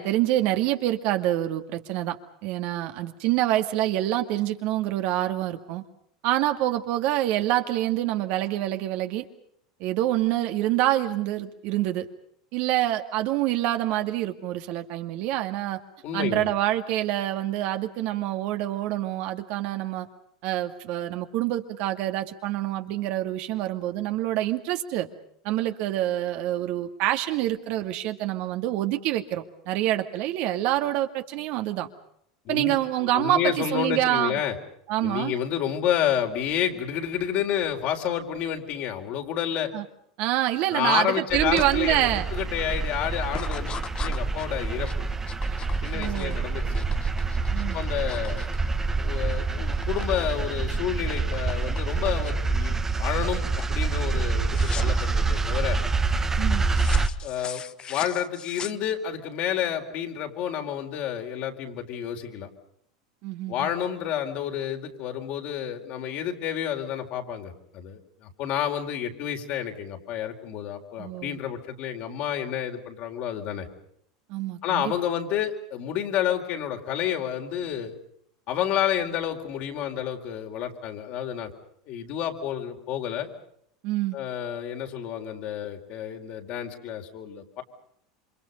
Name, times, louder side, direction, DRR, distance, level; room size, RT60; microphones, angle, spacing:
voice 1, 0.0-2.2 2.4-5.8 6.2-9.2 9.8-12.1 12.5-15.8 16.1-20.1 20.4-25.1 25.4-31.9 32.5-34.4 34.9-35.3 39.7-39.8 40.2-42.3 45.9-46.4 47.5-47.8 56.4-56.6 63.2-63.7 71.0-71.4 74.3-74.9 83.8-84.2, right 14 dB, 60° right, 6 dB, 2.3 m, -26 dB
voice 2, 16.0-16.5 32.4-32.8 33.0-34.5 35.0-39.7 40.7-44.9 45.8-46.8 47.7-48.5 48.9-55.8 57.2-57.6 57.9-62.5 63.5-73.7 74.6-77.9 78.5-81.5 81.9-83.3 84.1-87.6, left 10 dB, 55° left, 3 dB, 4.3 m, -30 dB
sound 1, 41.3-57.1, right 4 dB, 15° right, 1.6 m, -27 dB
sound 2, 41.6-41.7 42.2-42.6 43.3-49.3 49.6-50.3 50.6-52.6 53.0-53.3 53.6-53.8 54.5-55.1 56.7-59.2, left 8 dB, 35° left, 1.1 m, -40 dB
28.5 x 25.5 x 5.4 m, 0.70 s
hypercardioid pair, 95°, 3 cm